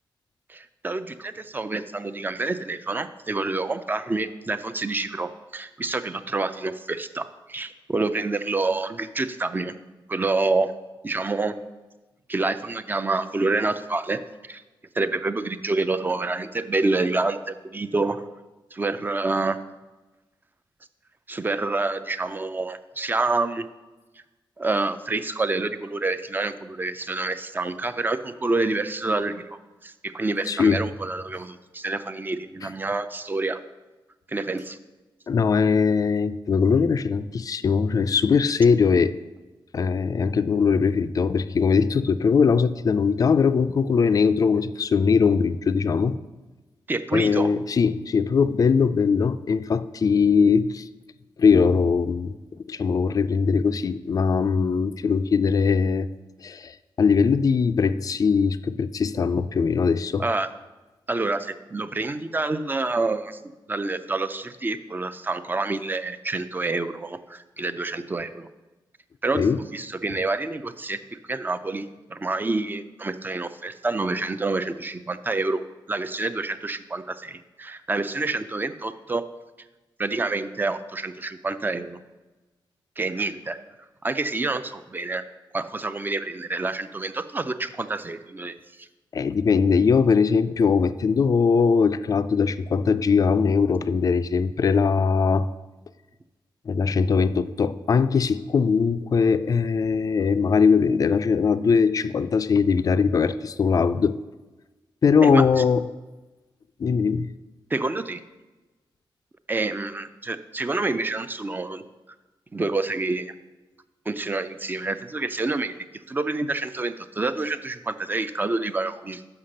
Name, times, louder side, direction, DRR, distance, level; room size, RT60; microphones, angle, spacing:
voice 1, 0.5-9.7 10.1-10.7 11.0-11.5 12.3-14.6 14.9-18.2 18.7-19.6 21.3-23.7 24.6-33.6 34.3-34.8 46.9-47.5 60.2-60.5 61.1-63.4 63.7-68.5 69.2-75.6 75.9-79.2 80.0-82.0 83.0-83.6 84.0-85.2 85.5-88.9 105.2-105.6 107.7-108.2 109.5-111.8 112.5-113.3 114.1-119.2, right 3 dB, 20° right, 11 dB, 0.4 m, -28 dB
voice 2, 30.5-30.8 35.3-39.2 39.7-46.2 47.1-50.9 51.4-52.4 52.7-56.1 56.4-60.2 69.3-69.6 89.1-95.5 96.7-104.2 105.0-105.9 106.8-107.3, left 5 dB, 40° left, 13 dB, 0.3 m, -21 dB
5.8 x 5.7 x 6.4 m, 1.2 s
cardioid pair, 90°, 9 cm